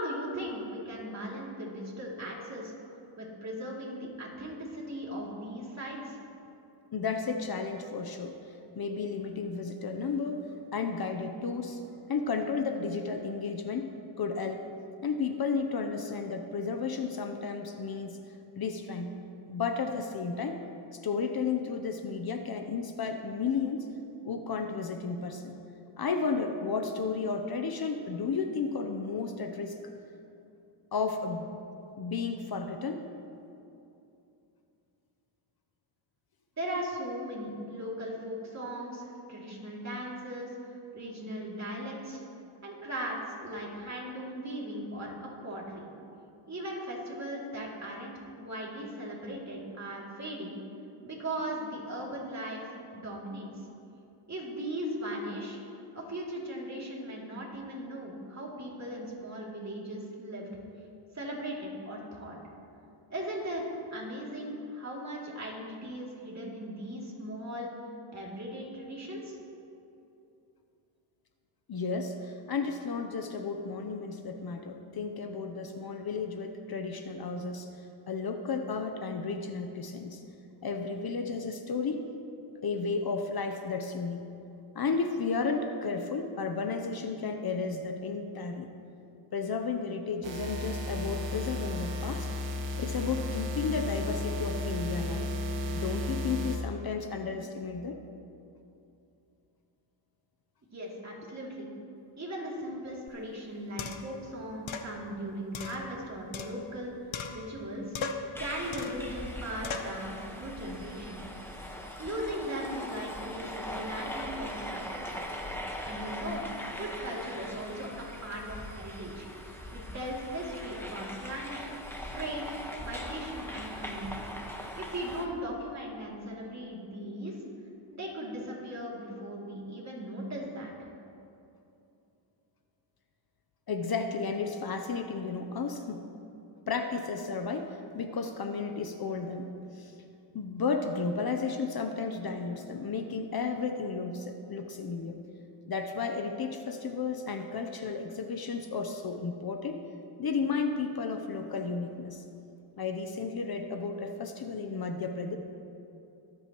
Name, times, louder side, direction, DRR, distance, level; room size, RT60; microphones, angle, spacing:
voice 1, 0.0-2.7 3.2-6.2 36.6-40.5 40.9-42.2 42.6-45.9 46.5-50.6 51.0-53.5 54.3-55.6 55.9-60.5 61.1-62.4 63.1-63.6 63.9-67.7 68.1-69.4 100.7-101.7 102.2-106.9 107.3-107.9 108.4-111.3 112.0-115.4 115.8-119.3 119.7-121.6 122.1-122.5 122.8-124.2 124.7-127.4 127.9-130.7, right 1 dB, 35° right, -4 dB, 2.9 m, -38 dB
voice 2, 6.9-8.4 8.8-10.4 10.7-11.8 12.1-13.9 14.2-14.6 15.0-18.2 18.6-19.1 19.5-20.6 20.9-23.9 24.2-25.5 26.0-29.8 30.9-31.6 32.0-33.0 36.8-36.9 71.7-77.7 78.1-80.2 80.6-82.1 82.6-84.3 84.7-88.7 89.3-92.3 92.8-95.3 95.7-98.0 133.7-136.1 136.7-139.5 139.7-139.9 140.3-145.1 145.7-149.8 150.2-152.2 152.8-155.4, left 5 dB, 50° left, 6 dB, 0.8 m, -33 dB
sound 1, 90.2-96.6, left 2 dB, 65° right, 1.6 m, -34 dB
sound 2, 103.1-103.2 103.8-104.2 104.7-104.9 105.5-106.8 107.1-107.7 107.9-108.3 108.7-109.1 109.6-110.0, left 5 dB, 75° left, 1.0 m, -38 dB
sound 3, 108.3-125.3, equal, 5° left, 1.3 m, -41 dB
22.5 x 8.8 x 3.1 m, 2.7 s
cardioid pair, 95°, 48 cm